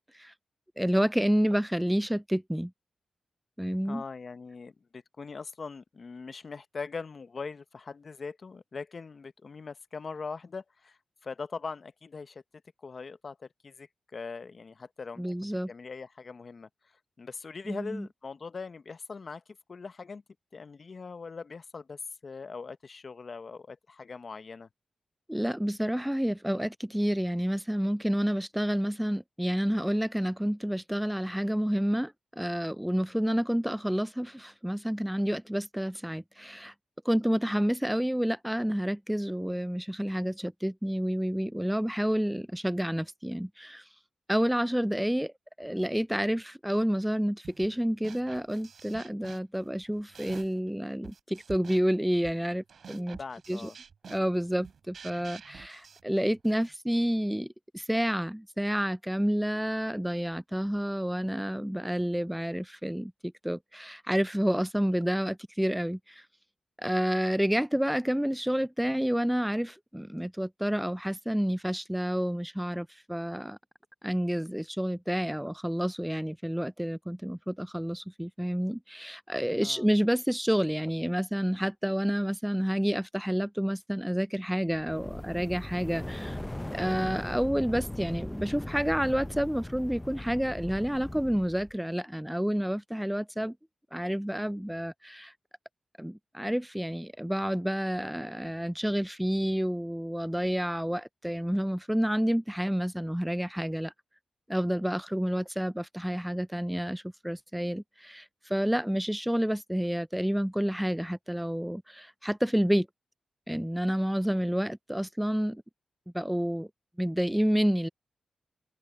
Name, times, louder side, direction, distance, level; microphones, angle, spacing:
voice 1, 0.8-2.7 3.6-4.0 15.2-15.7 17.7-18.1 25.3-36.7 37.0-43.9 44.3-45.3 45.6-53.2 53.5-53.7 54.1-66.3 66.8-73.6 74.0-86.4 86.7-93.6 93.9-95.3 96.0-103.9 104.5-112.9 113.5-115.6 116.1-116.7 117.0-117.9, equal, 5° right, 0.4 m, -29 dB
voice 2, 3.9-12.4 12.8-15.2 15.7-16.7 17.2-19.4 19.7-20.2 20.5-24.7 53.2-53.8 79.6-79.9, left 4 dB, 55° left, 1.0 m, -41 dB
sound 1, 47.4-47.8 48.0-50.7 51.0-56.7, right 6 dB, 75° right, 3.0 m, -49 dB
sound 2, 84.7-91.7, left 1 dB, 15° left, 0.7 m, -39 dB
cardioid pair, 45°, 0 cm